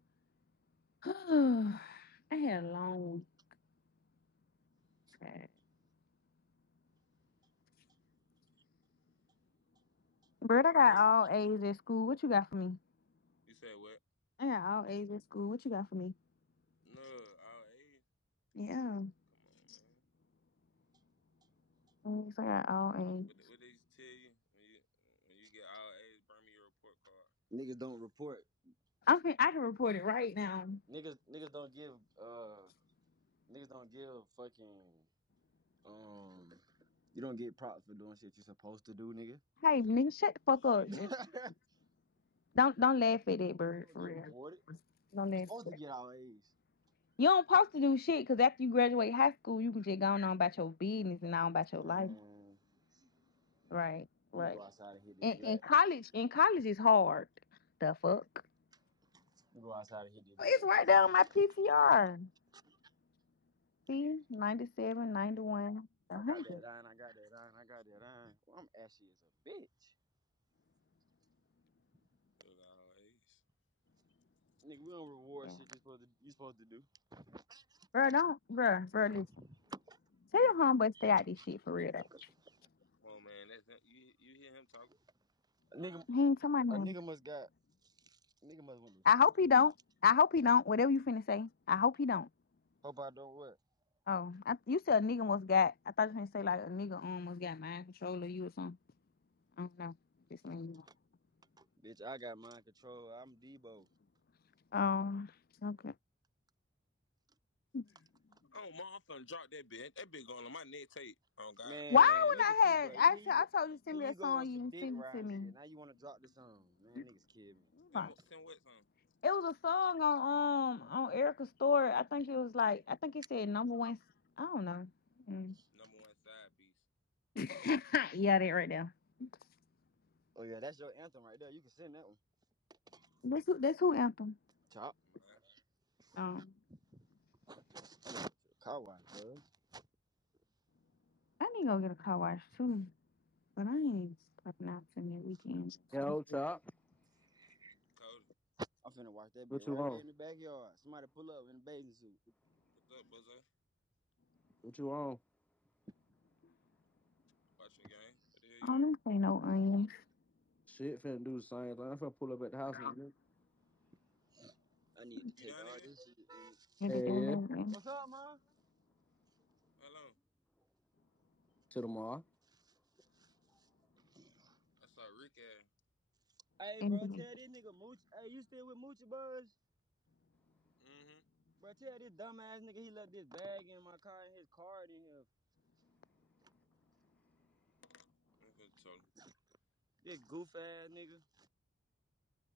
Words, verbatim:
I had a long week. Okay. Bird, I got all A's at school. What you got for me? You said what? I got all A's at school. What you got for me? No, all A's? Yeah. Come on, man. Yes, I got all A's. What, what did they tell you? When you when you get all A's, bring me your report card. Niggas don't report. I can I can report it right now. Niggas niggas don't give uh niggas don't give fucking um you don't get props for doing shit you're supposed to do, nigga. Hey, nigga, shut the fuck up. don't don't laugh at that, Bird, for real. Report it. Don't laugh. You're supposed to get all A's. You don't supposed to do shit because after you graduate high school, you can just go on about your business and on about your life. Mm. Right, right. Go outside and hit this in, in college, in college is hard. The fuck? You go outside and hit this. It's right there on my P T R. See, ninety-seven, ninety-one. I got that on, I got that on, I got that on. Well, I'm ashy as a bitch. Nigga, we don't reward yeah. shit you're supposed to you supposed to do. Bro, don't, bro, bro, listen. Tell your homeboy stay out this shit for real. Come on, man. That's you. You hear him talking? A nigga, he ain't talking about a nigga must got. A nigga must win. I hope he don't. I hope he don't. Whatever you finna say, I hope he don't. Hope I don't what? Oh, I, you said a nigga must got. I thought you were finna say like a nigga almost got mind control of you or something. I don't know. Just me. Bitch, I got mind control. I'm Debo. Oh, okay. Oh, mom, I'm finna drop that bitch. That bitch going on my neck tape. Oh, God. Man, why would I have? I, t- I told you to send me a song. You didn't send it to me. Now you want to drop the song. Man, niggas kill me. Send, send what song? It was a song on um on Erica's story. I think it was like, I think it said number one. I don't know. Mm. Number one side piece. Yeah, that right there. Oh, yeah, that's your anthem right there. You can send that one. That's who, that's who anthem? Chop. Um. Car wash, bro. I need to go get a car wash too, but I ain't popping out to me weekends. Yo, Chop. I'm finna watch that bitch right in the backyard. Somebody pull up in a bathing suit. What's up, buzzer? What you on? Watching game. I don't say no onions. Shit, finna do the same thing. I'm finna pull up at the house. Man. I need to take all this shit. Hey, yeah. What's up, man? Hello. To tomorrow. I saw Rick at. Hey, bro, tell this nigga Mooch. Hey, you still with Moochie Buzz? Mm-hmm. Bro, tell this dumbass nigga he left this bag in my car and his card in here. I'm gonna tell him. This goof ass nigga.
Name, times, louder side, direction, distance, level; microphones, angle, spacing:
voice 1, 1.0-3.2 5.2-5.5 10.4-12.8 14.4-16.1 18.6-19.1 19.7-19.8 22.0-23.3 29.1-30.8 39.6-41.1 42.6-44.3 45.1-45.5 47.2-52.2 53.7-54.1 54.3-54.6 55.2-57.3 57.8-58.2 60.4-62.3 63.9-66.6 77.9-79.3 80.3-82.0 86.1-86.9 89.1-89.7 90.0-92.3 94.1-98.8 99.6-99.9 100.3-100.8 104.7-105.3 105.6-105.9 107.7-107.8 111.9-115.5 117.0-117.1 117.9-118.1 119.2-124.0 124.4-124.9 125.3-125.5 127.4-128.9 129.2-129.3 133.2-134.3 136.2-136.5 141.4-142.9 143.6-144.1 144.6-145.8 158.6-160.0 162.7-162.9 165.2-165.3 166.8-167.7 176.8-177.1, left 6 dB, 50° left, 0.5 m, -31 dB
voice 2, 10.7-11.0 13.5-14.0 14.9-15.0 16.8-18.0 19.4-20.0 23.4-27.3 40.7-41.0 72.4-73.4 83.0-84.9 107.9-108.0 108.5-112.5 117.9-118.8 125.7-126.7 135.2-135.4 148.0-148.3 152.9-153.5 157.6-158.9 165.4-165.9 169.8-170.1 174.8-175.7 180.8-181.2 187.8-188.1 188.4-189.0, left 3 dB, 90° left, 7.8 m, -53 dB
voice 3, 27.5-28.7 30.9-32.7 33.5-35.1 35.8-36.7 37.1-39.4 40.9-41.5 43.8-44.6 45.3-46.5 51.7-52.6 52.9-53.1 54.3-55.6 59.1-61.1 62.5-62.8 66.1-69.1 69.5-69.9 74.6-76.9 77.1-77.9 79.1-80.0 81.0-81.5 81.8-82.6 85.7-86.2 86.7-87.5 87.8-89.0 92.8-93.6 100.9-101.0 101.6-103.9 111.6-113.3 113.9-117.7 125.5-125.7 130.4-132.2 132.9-133.1 134.7-134.9 135.3-135.6 136.0-137.1 137.5-138.3 138.6-139.8 145.3-145.4 145.9-146.0 147.3-147.8 148.8-152.2 164.3-164.6 165.0-167.0 167.7-168.4 173.2-173.3 174.1-174.6 176.6-179.5 181.6-185.2 186.4-186.5 189.2-189.3 190.0-191.5, right 1 dB, 20° right, 7.3 m, -50 dB
voice 4, 145.9-146.6 149.5-150.0 154.6-155.2 160.7-163.1 166.9-167.4 171.7-172.2, left 1 dB, 10° left, 1.6 m, -40 dB
head